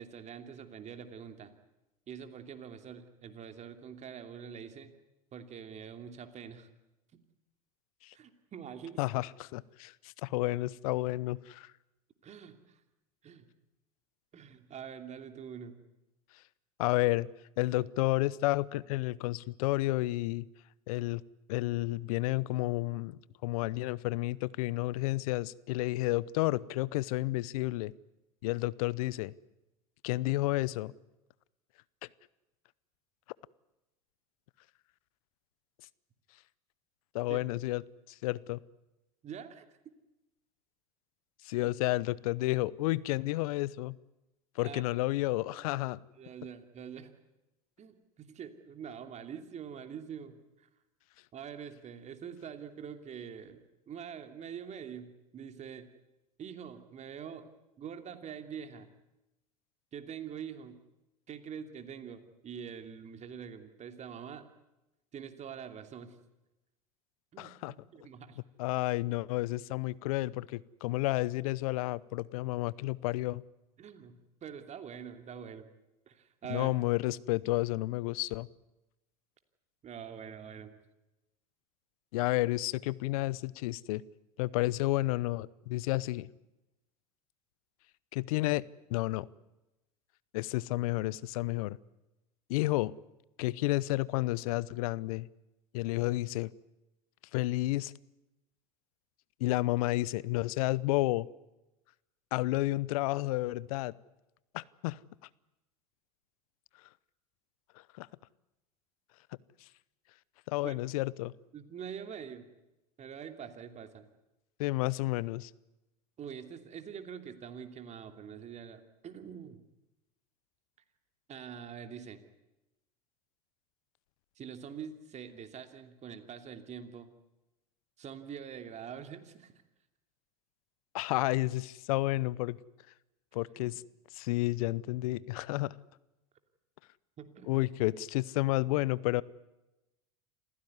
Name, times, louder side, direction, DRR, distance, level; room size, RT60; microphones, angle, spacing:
voice 1, 0.0-1.5 2.1-4.9 5.3-6.7 8.1-9.0 12.2-12.8 13.2-13.5 14.3-15.8 37.3-37.4 39.2-39.7 41.5-41.7 44.6-44.8 45.6-45.9 46.2-47.1 47.8-50.7 51.3-55.9 56.4-57.5 57.8-58.9 59.9-60.8 61.3-64.4 65.1-66.2 67.3-68.4 73.8-75.7 76.1-76.8 79.8-80.7 110.6-110.8 111.5-112.5 113.0-114.1 116.2-119.6 121.3-122.2 124.4-127.1 128.0-129.5 137.2-137.7, right 7 dB, 35° right, 8 dB, 2.9 m, -45 dB
voice 2, 9.0-11.7 16.8-17.3 17.6-20.5 20.9-21.2 21.5-27.9 28.4-29.3 30.0-30.9 37.1-37.8 38.2-38.6 41.4-44.0 44.6-46.0 67.4-67.7 68.6-73.4 76.5-78.5 82.1-84.0 84.4-86.3 88.1-88.6 88.9-89.3 90.3-91.8 92.5-92.9 93.4-95.3 95.7-96.5 97.3-97.9 99.4-101.3 102.3-103.9 104.5-105.0 108.0-108.1 110.5-111.3 114.6-115.5 130.9-132.6 133.3-133.8 134.1-135.7 137.5-139.2, left 19 dB, 70° left, 22 dB, 0.8 m, -31 dB
27.0 x 16.0 x 9.7 m, 0.97 s
hypercardioid pair, 85°, 19 cm